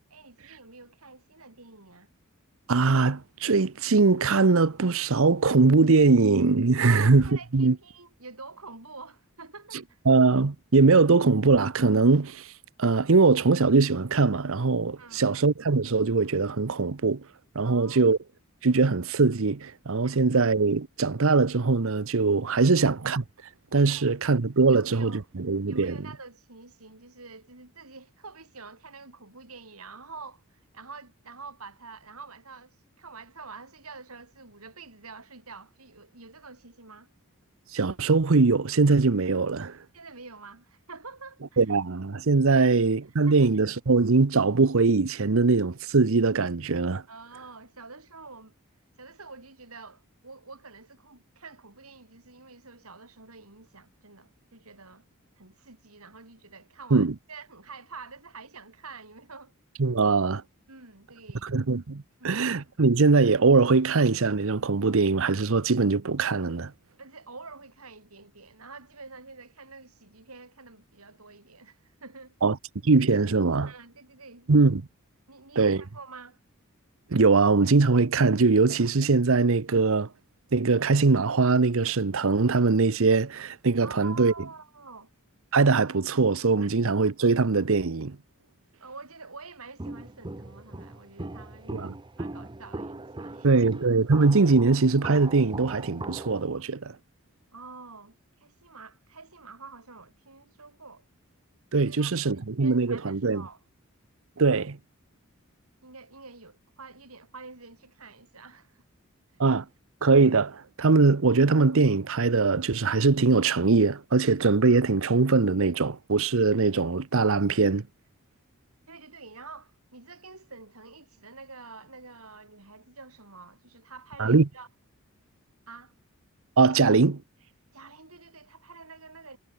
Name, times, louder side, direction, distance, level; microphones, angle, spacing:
voice 1, 0.1-2.1 6.8-10.0 15.0-15.3 17.6-18.0 20.0-20.1 22.7-22.8 23.9-24.0 24.7-25.3 25.7-37.1 39.9-41.7 42.5-42.7 43.3-43.5 47.1-48.5 49.0-55.1 55.4-59.5 60.7-61.6 62.2-62.3 67.0-72.3 73.7-74.5 75.3-76.4 83.8-85.1 86.6-86.7 88.8-93.7 97.5-101.1 101.8-103.6 104.5-104.6 105.8-108.8 109.3-109.4 118.9-124.7 125.7-125.9 127.7-129.4, right 4 dB, 90° right, 5.6 m, -47 dB
voice 2, 2.7-7.7 10.1-12.5 12.8-17.2 17.5-18.2 18.6-23.2 23.7-26.0 37.7-39.8 41.6-47.0 56.9-57.1 59.8-60.4 61.4-66.7 72.4-72.6 72.8-73.7 74.5-74.8 75.6-75.8 77.1-80.1 80.5-84.3 85.5-88.2 91.7-91.9 93.4-96.9 101.7-103.4 104.4-104.7 109.4-109.6 110.0-117.9 124.2-124.5 126.6-127.2, right 4 dB, 65° right, 0.8 m, -22 dB
Walk footsteps, 89.8-96.5, right 2 dB, 20° right, 0.8 m, -39 dB
head